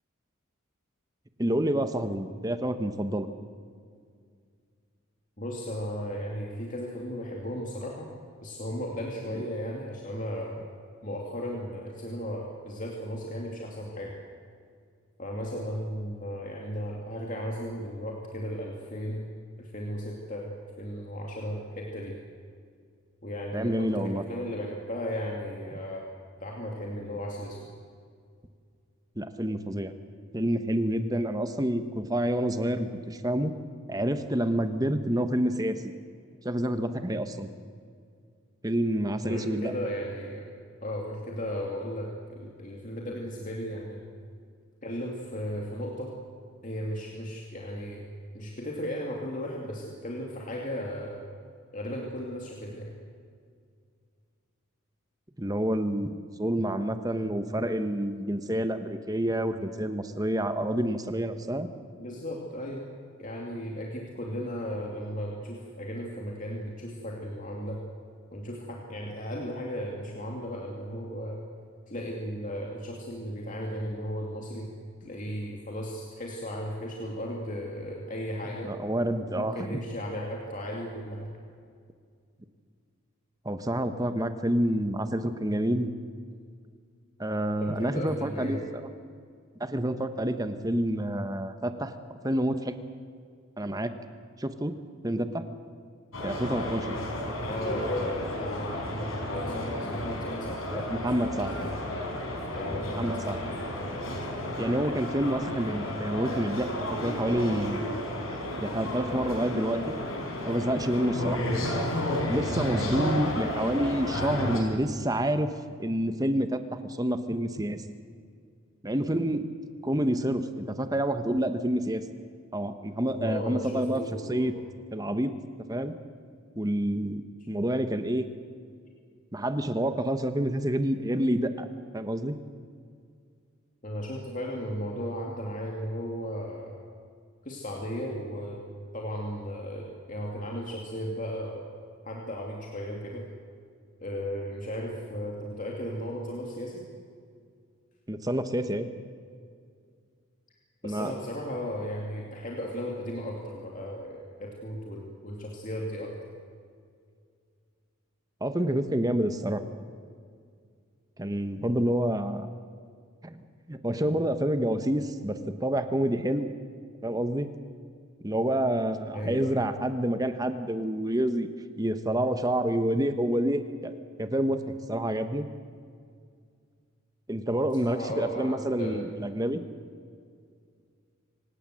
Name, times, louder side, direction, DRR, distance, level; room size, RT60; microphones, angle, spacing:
voice 1, 1.4-3.3 9.3-9.4 23.5-24.2 29.2-29.9 30.3-33.5 33.9-35.8 36.4-37.5 38.6-39.7 55.4-61.7 78.6-79.8 83.4-85.9 87.2-88.6 89.6-91.9 92.2-92.7 93.6-93.9 94.4-94.7 95.0-95.4 96.2-97.0 100.7-101.5 103.0-103.4 104.6-107.8 108.6-110.0 110.5-111.5 112.3-115.5 115.8-117.8 118.8-119.5 119.8-122.0 122.5-124.0 124.3-124.5 124.9-125.3 125.7-125.9 126.6-127.2 127.5-128.3 129.3-131.7 131.9-132.4 148.1-148.9 150.8-151.1 158.4-159.6 161.2-162.5 163.2-163.4 163.7-166.5 167.0-167.5 168.2-171.5 171.8-173.9 174.2-175.5 177.3-179.6, right 1 dB, 15° right, 9 dB, 1.1 m, -28 dB
voice 2, 5.4-8.1 8.4-10.5 11.0-14.1 15.2-19.3 19.6-20.5 20.8-22.2 23.2-26.1 26.4-27.7 39.2-40.5 40.8-44.0 44.8-46.2 46.6-48.0 48.3-51.2 51.7-52.9 62.0-62.8 63.2-67.8 68.3-71.4 71.9-74.7 75.0-78.7 79.1-81.3 87.6-88.6 97.5-101.1 101.6-101.8 102.5-103.3 123.1-124.5 133.8-136.8 137.4-138.6 138.9-141.7 142.0-143.3 144.0-146.9 150.8-156.1 169.1-169.7 177.8-179.0, equal, 35° left, -2 dB, 2.5 m, -35 dB
sound 1, 96.1-114.6, left 1 dB, 80° left, 4.8 m, -32 dB
25.5 x 18.0 x 7.7 m, 2.1 s
head